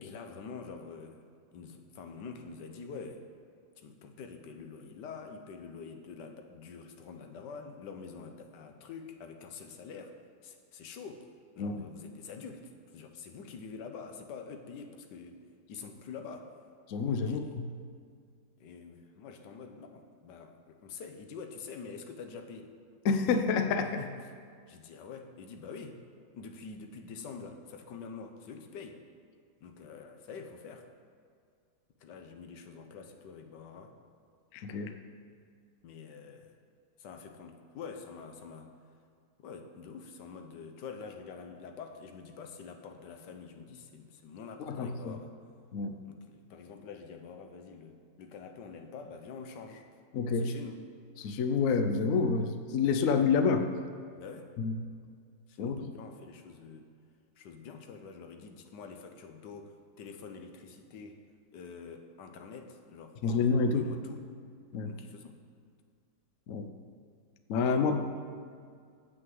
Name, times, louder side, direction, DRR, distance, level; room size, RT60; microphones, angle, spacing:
voice 1, 0.0-1.2 1.5-3.2 3.8-10.1 10.4-11.3 11.6-15.4 15.7-16.5 17.2-17.5 18.6-22.7 24.0-24.1 24.7-26.0 26.3-29.0 29.6-30.9 32.0-33.9 35.8-36.5 37.0-38.7 39.4-45.3 46.1-49.8 50.3-50.9 54.1-54.5 55.5-56.9 57.4-61.2 61.5-63.5 63.7-64.2 64.8-65.4, left 5 dB, 80° left, 5 dB, 1.4 m, -46 dB
voice 2, 16.9-17.7 23.0-24.0 34.5-34.9 44.7-45.2 45.7-46.0 50.1-50.5 51.2-53.7 54.6-54.8 55.6-55.9 63.2-63.9 64.7-64.9 66.5-66.7 67.5-68.0, left 5 dB, 65° left, 7 dB, 0.9 m, -28 dB
7.9 x 6.1 x 7.6 m, 2.2 s
omnidirectional pair, 1.8 m